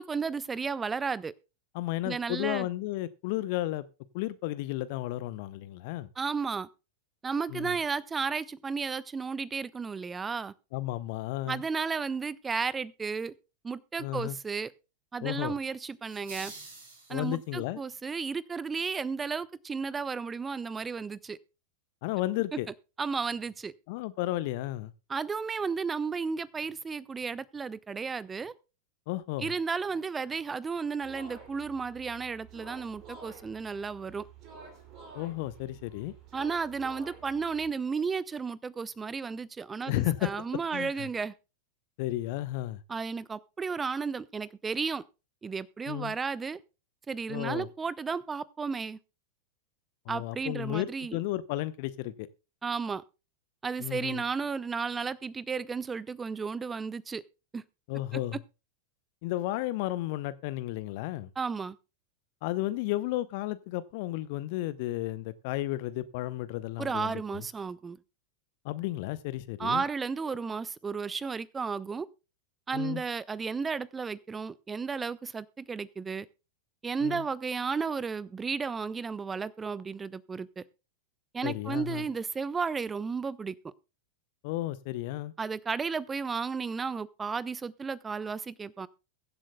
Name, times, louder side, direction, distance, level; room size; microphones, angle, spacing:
voice 1, 0.0-1.3 2.0-2.7 6.2-6.7 7.2-10.5 11.5-13.3 13.6-14.7 15.1-16.5 17.1-21.4 23.0-23.7 25.1-28.5 29.4-34.3 36.3-41.3 42.9-45.0 45.4-46.6 47.1-49.0 50.1-51.2 52.6-53.0 53.6-57.2 57.5-57.6 61.4-61.8 66.8-68.0 69.6-72.1 72.7-76.3 76.8-80.6 81.3-83.7 85.4-88.9, right 5 dB, 15° right, 0.4 m, -33 dB
voice 2, 1.7-3.9 4.1-6.1 7.5-7.8 10.7-11.6 14.0-14.4 15.2-15.6 17.1-17.8 22.0-22.7 23.9-24.9 29.1-29.5 35.1-36.1 39.9-40.3 40.7-41.1 42.0-42.8 45.9-46.1 47.3-47.7 50.1-52.3 53.8-54.2 57.9-58.4 59.2-61.3 62.4-67.5 68.6-69.8 72.7-73.0 77.0-77.3 81.4-82.1 84.4-85.3, left 16 dB, 50° left, 0.8 m, -33 dB
sound 1, 16.0-17.6, right 3 dB, 60° right, 3.6 m, -46 dB
sound 2, 31.0-37.7, right 5 dB, 40° right, 2.6 m, -50 dB
22.5 x 7.6 x 2.2 m
figure-of-eight pair, 90°, 0 cm